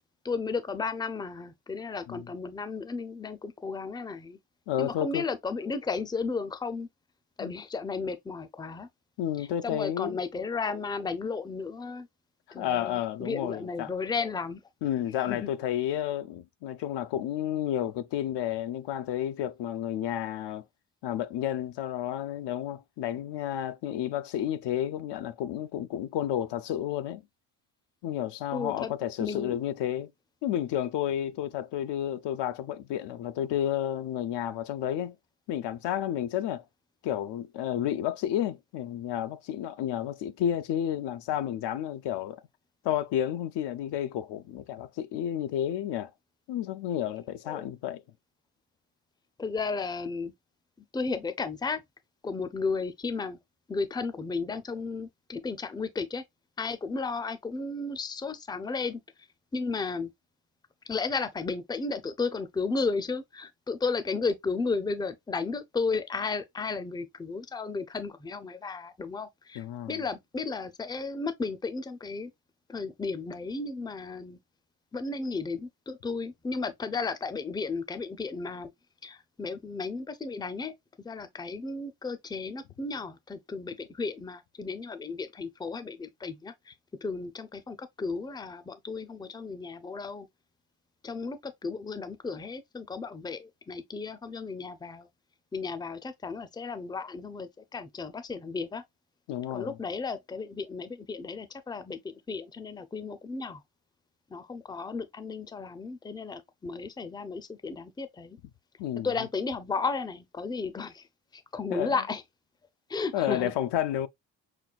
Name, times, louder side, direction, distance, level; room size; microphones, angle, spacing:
voice 1, 0.2-4.4 4.8-6.9 7.4-8.9 9.6-12.1 12.5-14.6 15.3-15.5 28.5-28.9 29.2-29.6 47.5-47.7 49.4-50.3 50.9-51.8 52.2-53.4 53.7-56.2 56.6-59.0 59.5-60.1 60.9-72.3 72.7-74.4 74.9-78.7 79.0-80.7 81.0-86.7 87.0-90.3 91.0-95.1 95.5-98.8 99.5-103.6 104.3-108.4 109.0-111.1 111.3-112.2 112.9-113.5, left 4 dB, 10° left, 0.5 m, -34 dB
voice 2, 4.7-5.3 7.4-7.5 9.2-10.2 12.5-13.9 14.8-20.6 21.0-27.2 28.0-30.1 30.4-35.2 35.5-36.6 37.0-42.4 42.8-46.1 46.5-48.0 69.5-70.0 99.3-99.8 108.8-109.1 111.7-112.0 113.1-114.1, left 11 dB, 65° left, 0.5 m, -31 dB
6.0 x 2.2 x 2.3 m
cardioid pair, 90°, 45 cm